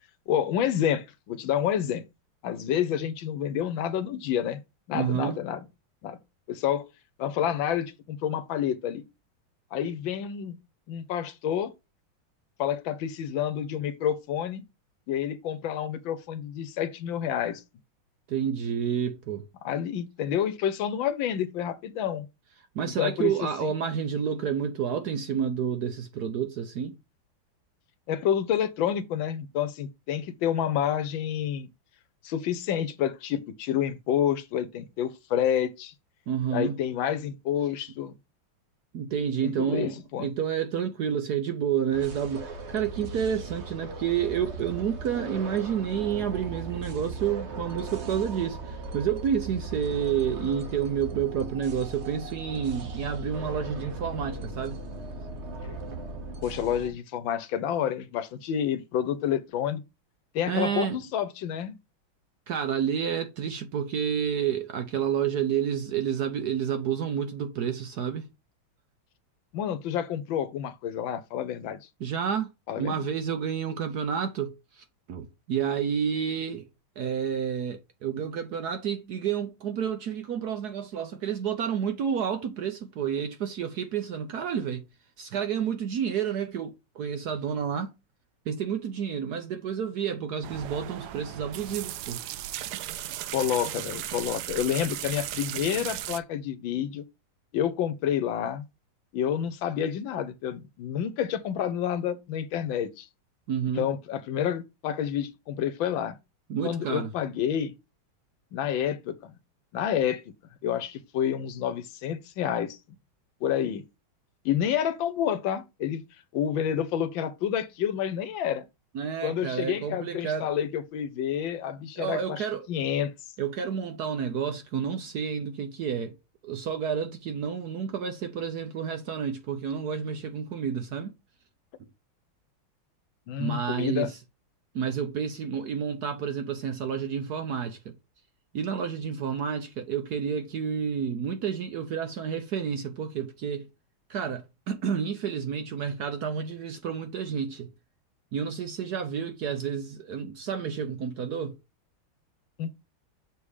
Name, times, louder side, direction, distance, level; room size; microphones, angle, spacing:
voice 1, 0.3-2.0 2.4-4.6 4.9-5.6 6.0-6.2 6.5-6.9 7.2-9.0 9.7-10.6 10.9-11.7 12.6-14.6 15.1-17.6 19.6-22.3 22.9-23.7 28.1-31.7 32.2-35.9 36.5-38.1 39.4-40.3 56.4-59.8 60.3-61.8 69.5-71.8 72.7-73.0 93.3-97.0 97.5-98.6 99.1-103.1 103.8-106.2 106.6-107.7 108.5-109.3 109.7-110.2 110.6-112.8 113.4-113.8 114.4-116.0 116.3-118.7 119.2-123.1 133.3-134.1 152.6-152.7, left 9 dB, 75° left, 1.4 m, -29 dB
voice 2, 4.9-5.4 18.3-19.4 22.7-27.0 36.3-36.8 38.9-54.8 60.5-61.0 62.5-68.3 72.0-72.5 72.8-76.7 77.0-84.9 85.2-87.9 88.5-92.2 103.5-103.9 106.5-107.1 118.9-120.5 122.0-122.7 123.4-126.1 126.4-131.1 133.4-134.2 134.7-137.9 138.5-143.7 144.1-147.7 148.3-151.6, right 8 dB, 65° right, 1.1 m, -30 dB
sound 1, 41.9-56.9, right 3 dB, 45° right, 1.0 m, -38 dB
sound 2, 90.4-96.2, right 13 dB, 80° right, 0.9 m, -36 dB
6.8 x 3.5 x 4.8 m
omnidirectional pair, 2.3 m